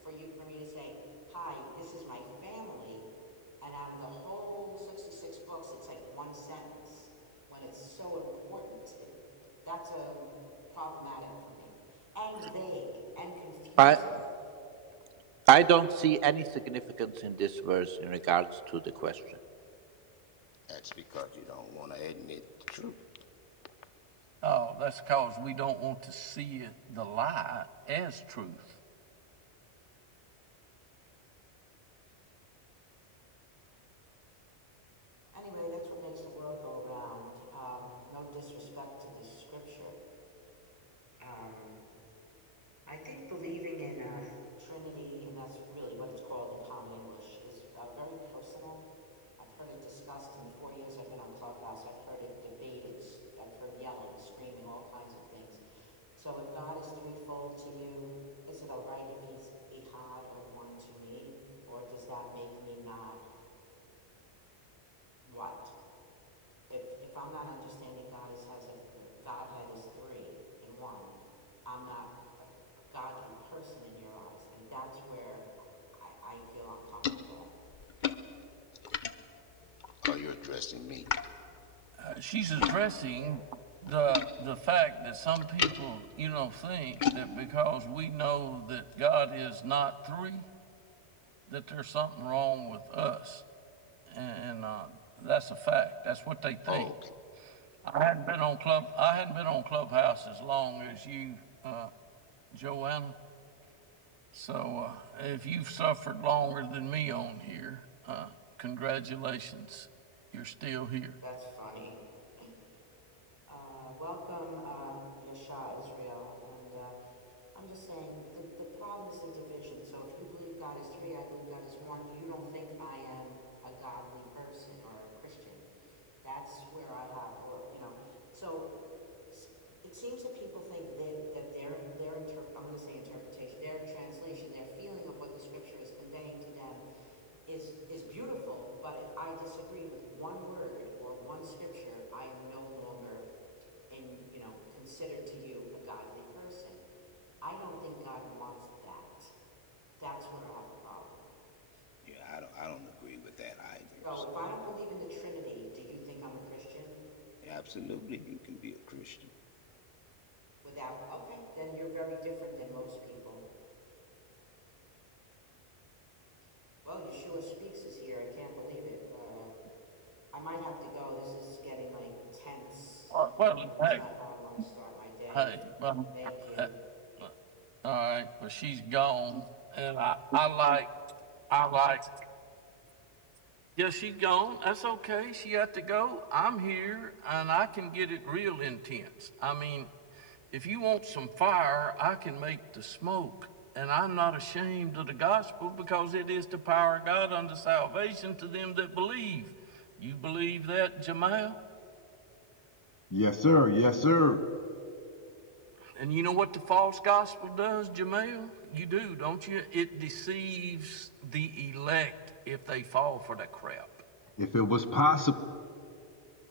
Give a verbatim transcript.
for you, for me to say, hi, this is my family, and out of the whole sixty-six books, it's like one sentence, when it's so important. That's a problematic for me. And vague and confusing. I, I don't see any significance in this verse in regards to the question. That's because you don't want to admit the truth. Oh, that's because we don't want to see it, the lie as truth. Anyway, that's what makes the world go round. Um, no disrespect to the scripture. Um, I think believing in a Trinity, and that's really what it's called in common English, is uh, very personal. I've heard it discussed in the four years I've been on Clubhouse. I've heard it debated. I've heard yelling, screaming, all kinds of things. So if God is threefold to you, is it all right if he's Echad or one to me? Or does that make me not what? If, if I'm not understanding God as has a Godhead is three in one, I'm not a godly person in your eyes, and that's where I, I feel uncomfortable. Are you addressing me? Uh, she's addressing the the fact that some people, you know, think that because we know that God is not three, that there's something wrong with us, and uh, that's a fact. That's what they think. Oh. I hadn't been on club. I hadn't been on Clubhouse as long as you, uh, Joanna. So uh, if you've suffered longer than me on here, uh, congratulations. You're still here. That's funny. Uh, welcome, uh, Yeshua, Israel. And uh, I'm just saying, the, the problem is the division. So if you believe God is three, I believe God is one, you don't think I am a godly person or a Christian. That's where I have work, you know. So it seems that people think that, that their, their interp- I'm going to say interpretation, their translation, their feeling of what the scripture is conveying to them is, is beautiful, but if I disagree with one word or one scripture, I am no longer in, you know, considered to you a godly person. I don't think God wants that. That's where I have a problem. Yeah, I don't, I don't agree with that either. So if I don't believe in the Trinity, do you think I'm a Christian? Yeah, absolutely, you can be a Christian. Without, okay, then you're very different than most people. Well, Yeshua Speaks is here. I can't believe it. Uh, I might have to go. This is getting like tense. Oh, well, hey. I want to start my day. Hey, well, thank you. Uh, all right, well, she's gone, and I, I like, I like. Yeah, she's gone. That's okay. She had to go. I'm here, and I can get it real intense. I mean, if you want some fire, I can make the smoke. And I'm not ashamed of the gospel because it is the power of God unto salvation to them that believe. You believe that, Jamal? Yes, sir. Yes, sir. And you know what the false gospel does, Jamal? You do, don't you? It deceives the elect if they fall for that crap. If it was possible.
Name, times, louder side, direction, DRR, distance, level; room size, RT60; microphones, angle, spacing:
voice 1, 0.0-1.0 1.3-3.1 3.6-7.1 7.5-9.1 9.6-10.3 10.7-14.1 35.3-40.0 41.2-41.8 42.9-48.8 49.4-58.2 58.5-61.4 61.7-63.2 65.2-65.7 66.7-70.3 70.6-71.1 71.6-72.1 72.4-72.5 72.9-75.5 76.0-77.5 83.1-83.5 111.2-112.0 112.4-112.5 113.5-117.0 117.5-128.8 129.3-129.5 129.8-137.2 137.5-143.3 143.9-146.8 147.4-149.3 150.0-151.3 151.7-151.8 154.0-156.9 160.6-163.4 166.8-169.5 170.3-175.5 176.1-176.7, equal, 15° right, 0 dB, 4.6 m, -44 dB
voice 2, 15.5-19.2, right 10 dB, 60° right, 15 dB, 0.8 m, -25 dB
voice 3, 20.7-22.4 22.7-22.9 80.0-81.1 96.7-97.1 152.0-154.2 157.4-159.3, left 7 dB, 75° left, 13 dB, 1.2 m, -42 dB
voice 4, 24.4-28.6 82.0-83.4 83.8-90.4 91.5-93.4 94.1-96.9 97.4-97.6 97.8-101.9 102.5-103.1 104.3-108.3 108.6-109.9 110.3-111.1 173.1-174.0 175.3-176.1 176.6-176.7 177.2-177.3 177.8-179.3 179.7-180.8 181.5-182.0 183.8-189.9 190.1-193.3 193.7-199.5 199.7-201.6 205.8-212.1 212.5-213.9, right 9 dB, 80° right, 15 dB, 1.1 m, -32 dB
sound 1, 76.4-82.8 83.1-89.0, left 7 dB, 45° left, 0.9 m, -38 dB
voice 5, 203.1-204.4 214.4-215.3, left 2 dB, 20° left, 10 dB, 0.7 m, -24 dB
23.5 x 22.0 x 7.9 m, 2.8 s
omnidirectional pair, 1.2 m